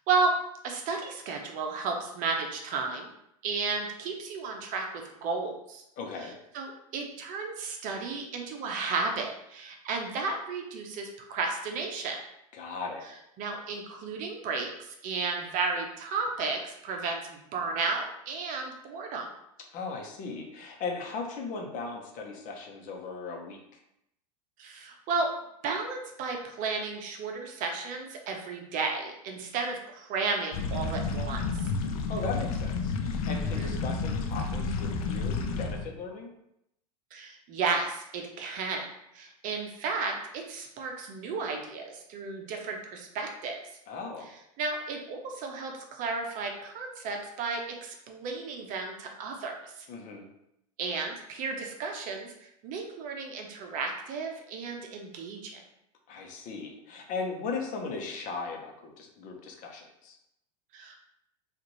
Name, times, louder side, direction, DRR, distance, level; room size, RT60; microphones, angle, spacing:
voice 1, 0.6-3.1 3.4-5.8 6.5-12.2 13.4-14.7 15.0-19.3 24.6-25.3 25.6-31.4 33.5-33.8 37.1-38.9 39.2-43.6 44.6-49.5 50.8-52.3 52.6-55.6 60.7-61.0, right 4 dB, 45° right, 3 dB, 0.8 m, -33 dB
voice 2, 6.0-6.3 12.5-13.0 19.7-23.6 32.1-36.3 43.9-44.3 49.9-50.3 56.1-60.2, left 4 dB, 40° left, 2 dB, 0.9 m, -37 dB
sound 1, 30.5-35.9, left 4 dB, 70° left, 0.6 m, -31 dB
4.9 x 2.6 x 3.1 m, 0.78 s
hypercardioid pair, 110°, 19 cm